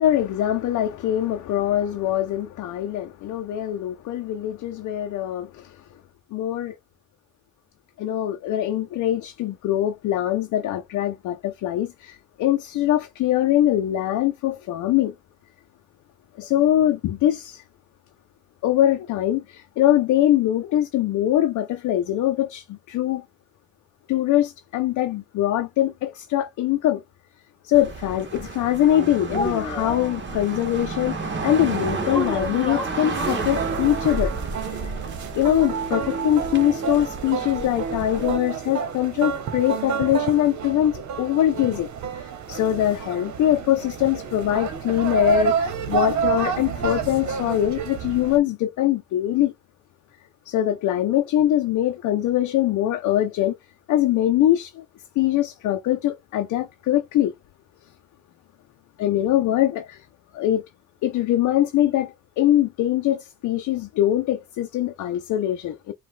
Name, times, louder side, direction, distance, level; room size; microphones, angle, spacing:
voice 1, 0.0-5.8 6.3-6.8 8.0-15.1 16.4-17.6 18.6-23.2 24.1-27.0 27.6-31.2 31.4-34.3 34.7-34.9 35.3-41.9 42.1-49.5 50.5-53.5 53.9-54.8 55.2-57.3 59.0-60.1 60.3-60.6 61.0-65.9, left 12 dB, 80° left, 0.6 m, -22 dB
sound 1, 27.7-38.4, right 4 dB, 40° right, 1.4 m, -32 dB
sound 2, 28.9-30.2 32.0-33.5, equal, 15° left, 1.2 m, -30 dB
Ambience at Limerick's Milk Market, 33.2-48.4, right 7 dB, 70° right, 1.2 m, -29 dB
5.0 x 2.4 x 3.8 m
cardioid pair, 90°, 30 cm